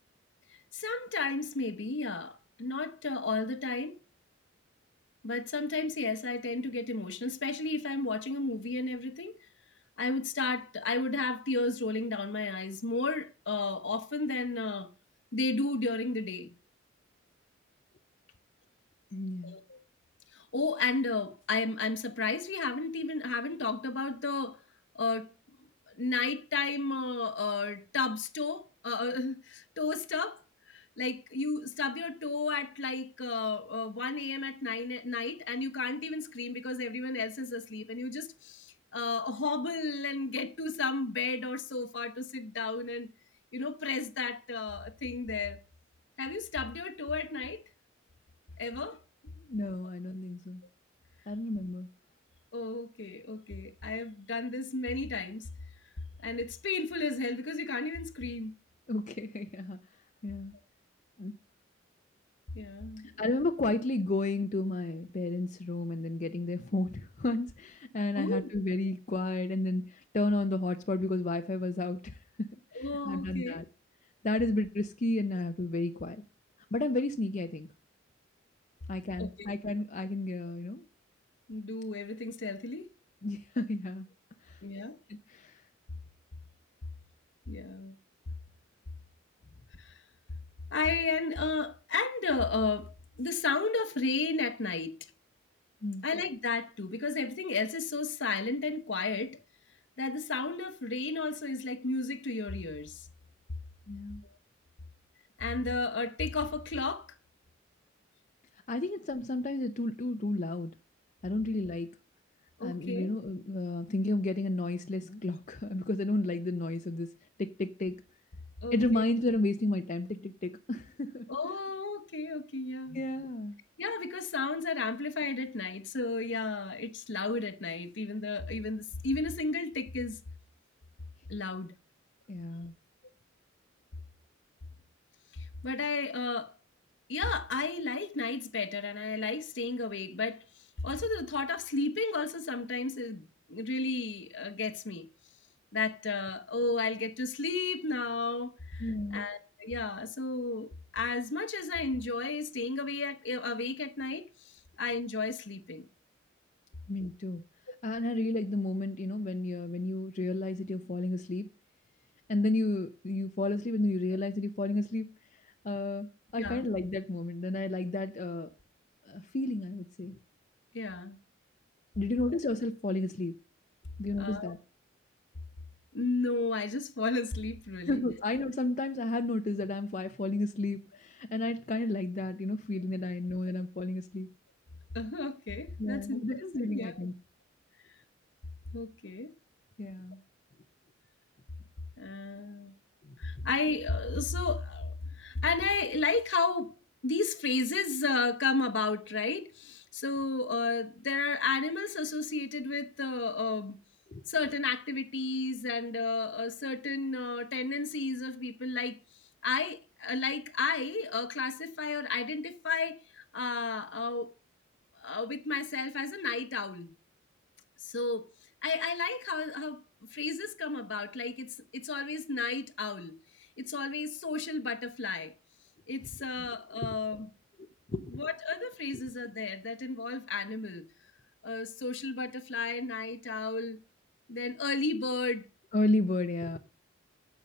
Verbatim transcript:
Sometimes, maybe, yeah. Not uh, all the time, but sometimes, yes, I tend to get emotional, especially if I'm watching a movie and everything. I would start, I would have tears rolling down my eyes more uh, often than uh, they do during the day. Yeah. Oh, and uh, I'm I'm surprised we haven't even haven't talked about the uh, nighttime uh, uh, tub store uh, toe stub. Like you stub your toe at like uh, uh, one a m at nine at night, and you can't even scream because everyone else is asleep, and you just uh, hobble and get to some bed or sofa to sit down and you know press that uh, thing there. Have you stubbed your toe at night ever? No, I don't think so. I don't remember. Oh, okay, okay. I have done this many times, and it's painful as hell because you can't even scream. Okay, yeah, yeah. Mm. Yeah. I remember quietly going to my parents' room and then getting their phone once, and I had Oh, to be very quiet and then turn on the hotspot because Wi-Fi was out. oh, I've done okay. that. That is a bit risky, and I have to be very quiet. But I'm very sneaky. I think I can, I Okay. can, I can. Uh, you know, Do everything stealthily. yeah, yeah. Yeah. Yeah. I and uh and uh, uh the sound of rain at night. Mm. I like that too because everything else is so silent and quiet that the sound of rain also is like music to your ears. Yeah. And the uh, tick of a clock. I think it's some sometimes it's too too too loud. I don't really like. I'm you Okay. know uh, thinking of getting a noiseless clock because I don't like the noise of this tick tick tick. It Okay. reminds me that I'm wasting my time. Tick tick tick. Oh, okay, okay, yeah. Yeah. Yeah, because sounds are amplified at night. So yeah, it's loud at night. Even the even the even a single tick is loud. Yeah. But I uh yeah, I like nights better and I like staying awake. But also the thought of sleeping also sometimes is really uh, gets me. That uh, oh, I'll get to sleep now. Yeah. And yeah, so as much as I enjoy staying away at, awake at night, I enjoy sleeping. Me too. And I really like the moment, you know, when you when you realize that you're falling asleep, and then you you fall asleep, and then you realize that you're falling asleep. Uh, I kind Yeah, of like that moment, and I like that uh, uh, feeling. I would say. yeah. Did you notice yourself falling asleep? Do you notice Uh, that? no, I just fall asleep really. I know sometimes I have noticed that I'm fi- falling asleep, and I kind of like that, you know, feeling that I know that I'm falling asleep. Okay, Yeah, that's it's a different interesting. feeling, I Yeah. think. Okay. Yeah. Uh, I uh, so uh, and I like how these phrases uh, come about, right? So uh, there are animals associated with uh, um certain activities and uh, uh, certain uh, tendencies of people. Like I uh, like I uh, classify or identify uh, uh, uh, with myself as a night owl. So I, I like how, how phrases come about, like it's it's always night owl, it's always social butterfly, it's uh, uh what other phrases are there that involve animal, uh, social butterfly, night owl, then early bird. Early bird, yeah.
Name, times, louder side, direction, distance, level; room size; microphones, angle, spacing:
voice 1, 0.7-4.0 5.2-9.4 10.0-14.9 15.3-16.5 19.4-19.8 20.3-24.6 24.9-25.3 26.0-30.4 30.7-43.1 43.5-45.6 46.2-47.6 48.6-49.0 52.5-55.5 56.2-58.5 62.5-63.1 68.2-68.5 72.7-73.6 79.2-79.3 81.5-82.9 84.6-85.0 87.5-87.9 89.8-89.9 90.7-94.9 96.0-99.4 100.0-103.1 104.2-104.4 105.4-107.1 112.6-113.1 118.6-119.0 121.3-123.0 123.8-130.2 131.3-131.7 135.3-136.5 137.1-140.4 140.8-145.1 145.7-154.3 154.8-155.8 157.7-157.8 166.4-166.7 170.7-171.2 174.2-174.5 175.9-178.0 184.9-186.4 186.7-186.9 188.7-189.3 192.0-192.7 193.2-196.7 197.0-203.8 204.3-209.0 209.4-214.3 215.0-216.9 217.8-218.3 218.6-219.8 220.1-223.2 223.6-225.3 225.9-227.3 228.1-230.9 231.4-233.8 234.3-235.4, left 4 dB, 65° left, 0.9 m, -33 dB
voice 2, 19.1-19.6 49.5-50.6 51.3-51.9 58.9-59.8 60.2-60.5 61.2-61.3 63.2-72.5 72.7-73.6 74.2-76.2 76.7-77.7 78.9-80.9 83.2-84.1 84.5-84.6 85.1-85.6 95.8-96.1 103.9-104.2 108.7-110.7 111.2-111.9 112.6-117.1 117.4-117.9 118.7-121.3 122.9-123.6 132.3-132.7 148.8-149.3 156.9-157.4 157.8-161.5 162.3-165.1 165.6-166.1 166.3-168.5 169.0-170.2 172.0-173.3 174.0-174.6 177.9-184.3 185.8-187.1 189.8-190.2 193.0-193.1 204.1-204.2 227.6-228.2 235.7-236.6, left 2 dB, 40° left, 0.6 m, -32 dB
9.3 x 7.1 x 6.6 m
head